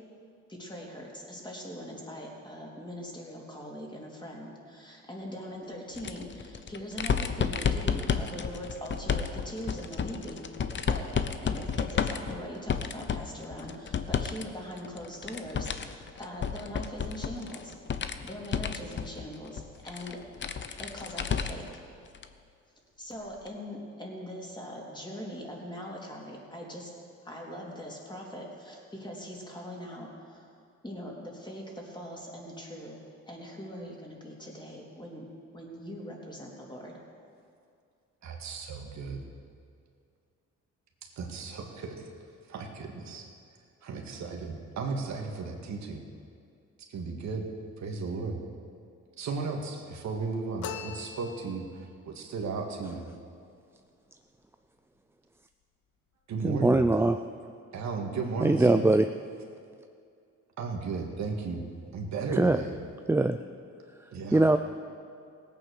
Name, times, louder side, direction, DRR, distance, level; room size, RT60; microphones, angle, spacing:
voice 1, 0.5-10.5 10.9-17.7 18.2-20.2 20.8-21.6 23.0-26.9 27.2-30.5 30.8-35.2 35.5-37.0, equal, 15° left, -2 dB, 3.4 m, -41 dB
sound 1, 5.9-14.4 14.7-21.7 22.1-22.3 23.5-23.6, left 6 dB, 40° left, 0.8 m, -32 dB
voice 2, 38.2-39.2 41.0-42.1 42.5-43.3 43.8-46.0 46.8-47.4 47.8-48.4 49.2-51.7 52.1-53.1 56.3-56.8 57.7-58.9 60.6-61.7 61.9-62.8 64.1-64.4, right 4 dB, 65° right, 2 dB, 1.9 m, -35 dB
sound 2, 50.6-51.9, left 7 dB, 80° left, 1.0 m, -40 dB
voice 3, 56.4-57.2 58.4-59.1 62.3-62.6 63.1-63.4 64.3-64.6, right 2 dB, 10° right, 7 dB, 0.4 m, -22 dB
17.0 x 8.9 x 6.6 m, 2.4 s
cardioid pair, 90°, 30 cm